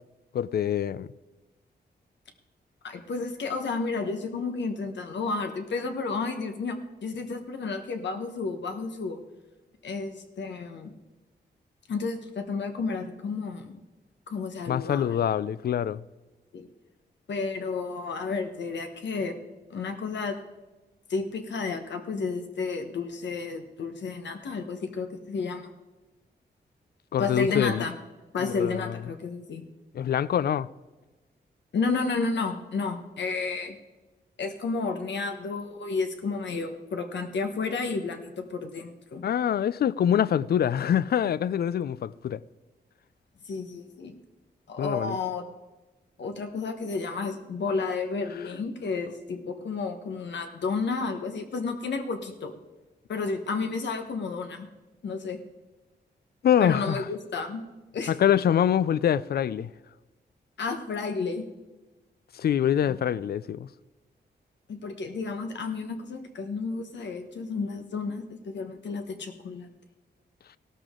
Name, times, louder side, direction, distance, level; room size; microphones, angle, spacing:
voice 1, 0.3-1.1 14.7-16.0 27.1-27.9 28.4-29.0 29.9-30.7 39.2-42.4 44.8-45.2 56.4-57.0 58.1-59.7 62.4-63.7, left 9 dB, 60° left, 0.4 m, -25 dB
voice 2, 2.8-9.2 9.8-10.9 11.9-13.8 14.3-15.3 16.5-16.7 17.3-19.4 19.7-20.3 21.1-25.7 27.2-27.9 28.3-29.6 31.7-33.8 34.4-39.2 43.5-44.1 44.7-45.4 46.2-52.5 53.1-54.7 55.0-55.4 56.6-57.6 57.9-58.1 60.6-61.4 62.9-63.0 64.7-69.7, left 4 dB, 80° left, 1.2 m, -31 dB
16.5 x 12.5 x 3.7 m
wide cardioid pair, 110°, 18 cm